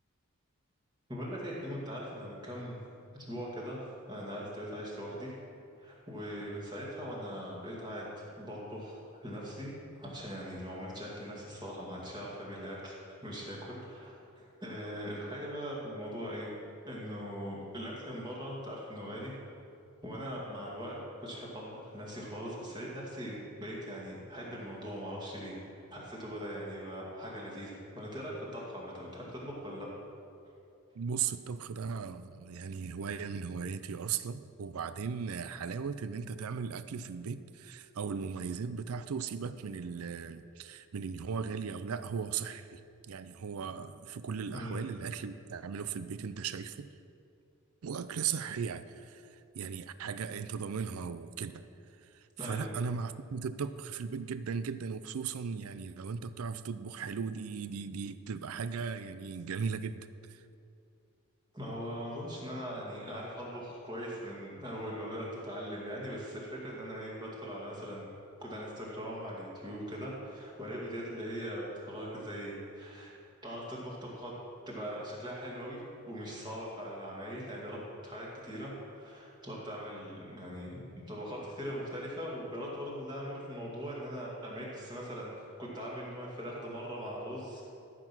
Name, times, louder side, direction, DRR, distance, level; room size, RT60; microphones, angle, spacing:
voice 1, 1.1-2.8 3.1-5.3 5.8-16.5 16.8-19.3 20.0-25.5 25.9-29.9 44.5-44.8 52.4-52.7 61.5-68.1 68.4-73.1 73.4-74.3 74.7-75.8 76.1-77.8 78.0-87.7, equal, 20° right, -4 dB, 2.2 m, -41 dB
voice 2, 30.9-46.9 47.8-51.6 52.1-60.4, right 6 dB, 90° right, 13 dB, 0.5 m, -37 dB
13.5 x 6.0 x 6.1 m, 2.6 s
head